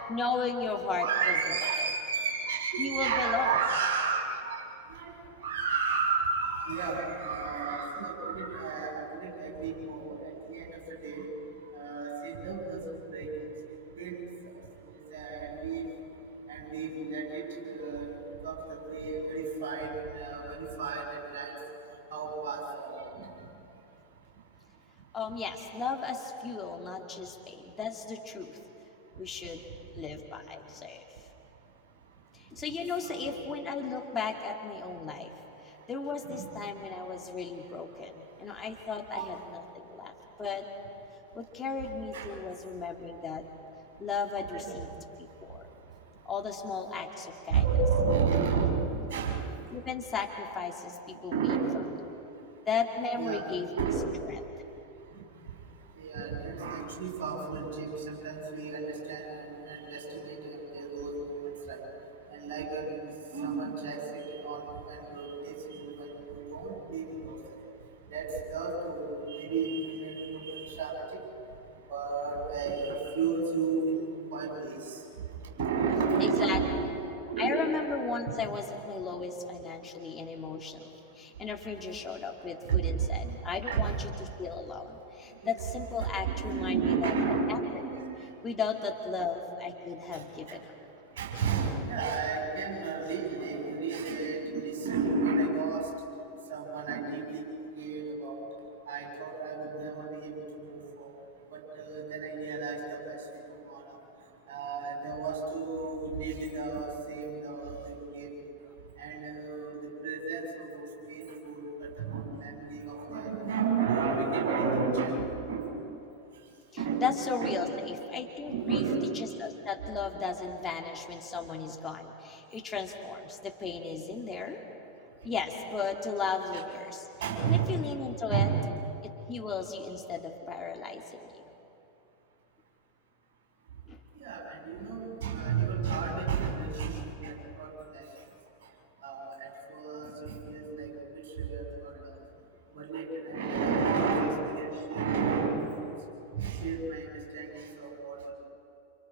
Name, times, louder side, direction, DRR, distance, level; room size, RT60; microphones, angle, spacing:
voice 1, 0.1-1.3 2.8-3.5 25.1-28.6 29.2-29.6 29.9-31.0 32.3-35.3 35.6-40.1 40.4-40.6 41.3-43.4 44.0-44.9 45.4-45.7 46.3-47.6 49.7-51.6 52.7-53.7 54.2-54.3 76.2-76.6 77.4-80.9 81.2-84.1 84.4-87.6 88.4-90.7 117.0-118.8 119.4-124.6 125.2-127.1 127.5-128.5 129.3-131.5 133.9-134.0 143.4-143.7, left 5 dB, 20° left, 1 dB, 2.4 m, -35 dB
voice 2, 1.0-4.6 4.9-5.1 5.4-11.2 11.7-13.3 14.0-14.2 14.4-14.5 14.8-15.9 16.5-21.6 22.1-23.3 33.0-33.3 36.2-36.5 39.1-39.3 42.1-42.3 44.5-44.8 47.5-48.7 49.1-49.4 51.1-51.8 53.2-53.5 53.8-54.0 55.9-61.8 62.3-62.9 63.3-67.4 68.1-71.1 71.9-75.0 75.6-76.7 77.3-77.6 82.7-83.3 83.6-83.9 85.4-85.7 86.0-87.5 87.8-88.1 90.1-90.6 91.2-95.9 96.5-97.4 97.8-98.4 98.9-101.1 101.5-103.2 103.7-104.0 104.5-108.3 109.0-109.8 110.0-115.6 116.8-117.0 117.4-117.6 118.4-119.0 126.5-126.6 127.2-127.7 128.3-128.5 134.1-137.0 137.2-138.0 139.0-140.9 141.4-142.1 142.7-145.9 146.4-148.3, right 5 dB, 55° right, -1 dB, 6.3 m, -32 dB
28.5 x 28.0 x 5.0 m, 2.8 s
figure-of-eight pair, 90°, 0 cm